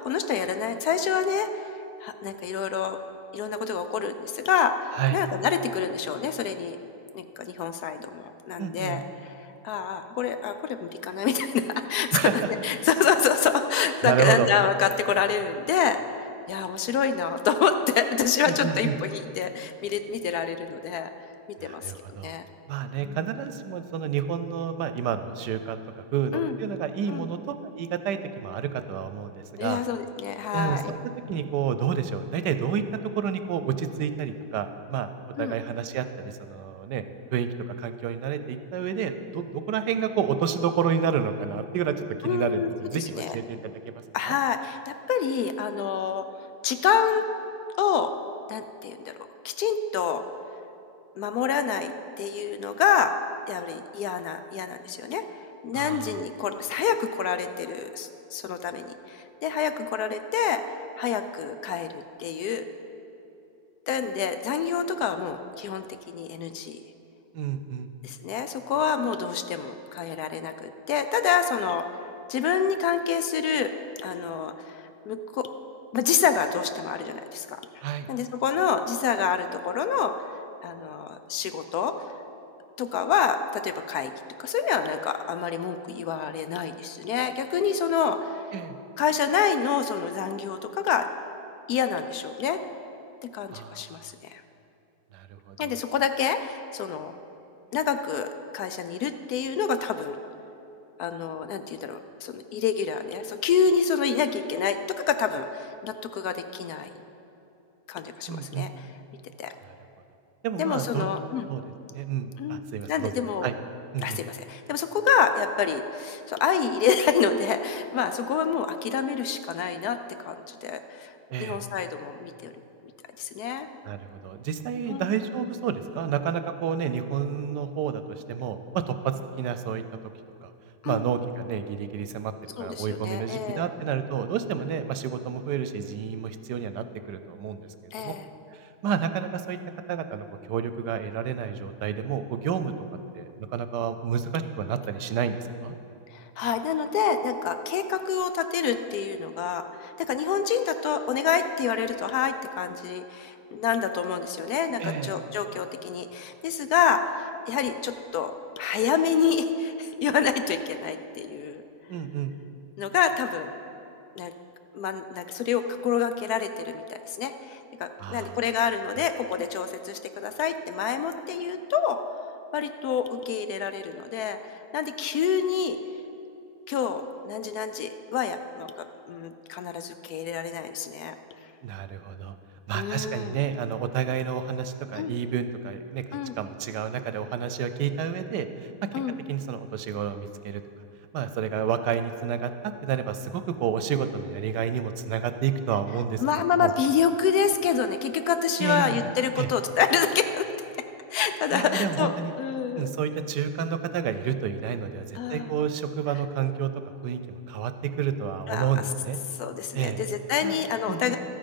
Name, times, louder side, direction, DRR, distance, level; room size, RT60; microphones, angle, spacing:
voice 1, 0.0-1.7 2.0-3.0 3.3-6.8 7.1-9.0 9.6-12.2 12.6-21.1 21.6-21.9 22.2-22.4 23.0-23.2 26.3-26.5 27.1-27.3 29.6-30.9 35.4-35.6 42.2-43.3 44.1-46.2 46.6-47.3 47.8-48.1 48.5-49.2 49.4-50.2 51.2-53.1 53.5-55.2 55.6-60.6 61.0-61.9 62.2-62.6 63.9-66.8 68.0-71.8 72.3-73.7 74.0-75.5 75.9-77.6 78.1-80.1 80.6-81.9 82.8-84.1 84.4-88.5 89.0-91.1 91.7-92.6 93.2-94.4 95.6-97.1 97.7-100.2 101.0-104.8 105.1-106.9 107.9-108.7 109.4-109.5 110.6-111.5 112.4-112.6 112.9-113.5 114.0-120.0 120.3-121.1 121.4-122.5 123.2-123.7 124.9-125.0 130.8-131.1 132.6-133.7 137.9-138.3 146.1-161.6 162.8-163.5 164.2-164.3 164.7-172.0 172.5-175.8 176.7-181.1 182.7-183.4 184.9-185.1 186.1-186.3 188.9-189.1 196.2-200.5 201.1-202.1 202.4-202.9 205.1-205.5 208.5-208.7 209.4-211.2, left 7 dB, 70° left, 10 dB, 1.0 m, -27 dB
voice 2, 8.6-9.0 12.1-12.3 14.0-14.5 18.5-18.9 21.6-22.3 22.7-25.8 26.1-29.8 30.5-31.0 31.3-32.8 33.2-35.1 35.4-37.0 37.3-37.5 37.8-41.9 42.2-43.7 44.2-44.4 55.7-56.2 67.3-67.9 77.8-78.1 88.5-88.8 93.5-94.0 95.1-95.8 108.3-108.7 110.4-111.1 111.5-111.6 111.9-113.5 113.9-114.2 121.3-121.6 123.8-129.8 130.4-130.5 130.8-132.3 132.6-137.7 138.0-138.1 138.5-139.6 139.9-142.7 143.1-145.8 154.8-155.1 161.9-162.3 168.0-168.4 181.6-182.3 182.7-186.0 186.4-188.9 189.3-190.6 191.1-192.5 192.8-196.2 196.6-196.7 198.6-199.0 199.4-199.5 201.5-202.3 202.7-206.7 207.0-209.2 209.7-210.0 210.4-210.6 210.9-211.2, right 8 dB, 90° right, 10 dB, 1.2 m, -29 dB
13.0 x 9.1 x 5.2 m, 2.8 s
omnidirectional pair, 1.8 m